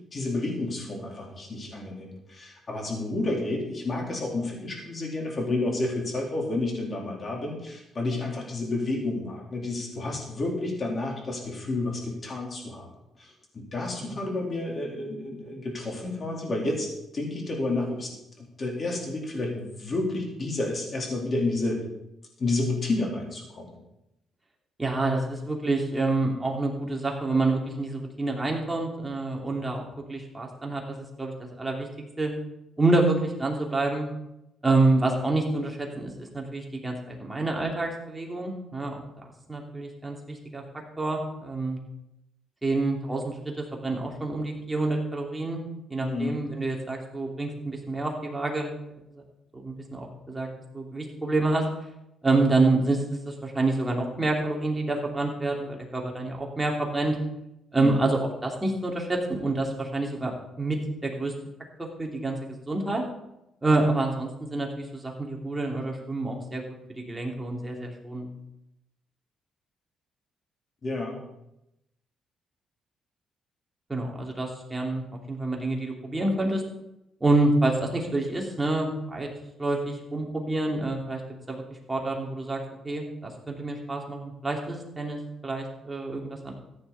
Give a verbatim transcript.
diese Bewegungsform einfach nicht, nicht angenehm. Aber so ein Rudergerät, ich mag es auch im Fitnessstudio sehr gerne, verbringe auch sehr viel Zeit drauf, wenn ich denn da mal da bin, weil ich einfach diese Bewegung mag. Ne? Dieses, du hast wirklich danach das Gefühl, was getan zu haben. Und da hast du gerade bei mir äh, getroffen quasi, weil jetzt denke ich darüber nach, ob es der erste Weg vielleicht wirklich dieser ist, erstmal wieder in diese, in diese Routine reinzukommen. Ja, das ist wirklich, ähm, auch eine gute Sache, wenn man wirklich in diese Routine reinkommt, äh, und da auch wirklich Spaß dran hat. Das ist, glaube ich, das Allerwichtigste, um da wirklich dran zu bleiben. Ähm, was auch nicht zu unterschätzen ist, ist natürlich die ganz allgemeine Alltagsbewegung. Ja, auch das ist natürlich 'n ganz wichtiger Faktor. Ähm, zehntausend Schritte verbrennen auch schon um die vierhundert Kalorien, je nachdem. Wenn Mhm. du jetzt sagst, du bringst ein bisschen mehr auf die Waage, so ein bisschen auch gesagt, dass du Gewichtsprobleme hast, ähm, dann ist ist das wahrscheinlich sogar noch mehr Kalorien, die da verbrannt werden, weil der Körper dann ja auch mehr verbrennt. Ähm, also auch das nicht zu unterschätzen und das wahrscheinlich sogar mit der größte Faktor für die ganze Gesundheit. Äh, aber ansonsten sind natürlich so Sachen wie Rudern oder Schwimmen auch sehr gut für die Gelenke und sehr, sehr schonend. Ja. Genau, also das wären auf jeden Fall mal Dinge, die du probieren könntest. Und falls das nichts für dich ist, ne, weitläufig rumprobieren. Äh, vielleicht gibt es da wirklich Sportarten, wo du sagst, okay, das könnte mir Spaß machen. Vielleicht ist es Tennis, vielleicht äh, irgendwas anderes.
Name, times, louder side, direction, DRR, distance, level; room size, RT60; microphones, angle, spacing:
voice 1, 0.1-12.9 13.2-18.1 18.4-21.8 22.4-23.8 46.0-46.4 57.8-58.1 70.8-71.2, left 2 dB, 40° left, -1 dB, 3.9 m, -30 dB
voice 2, 24.8-31.9 32.2-32.3 32.8-34.1 34.6-40.6 41.0-41.8 42.6-45.6 45.9-48.7 49.1-49.2 49.5-50.5 50.7-51.6 52.2-57.2 57.7-61.3 61.8-63.0 63.6-66.6 67.0-68.3 73.9-75.0 75.3-76.6 77.2-79.3 79.6-81.2 81.5-81.6 81.9-86.5, right 2 dB, 15° right, 0 dB, 2.9 m, -27 dB
14.0 x 9.6 x 4.2 m, 0.86 s
cardioid pair, 90°, 0 cm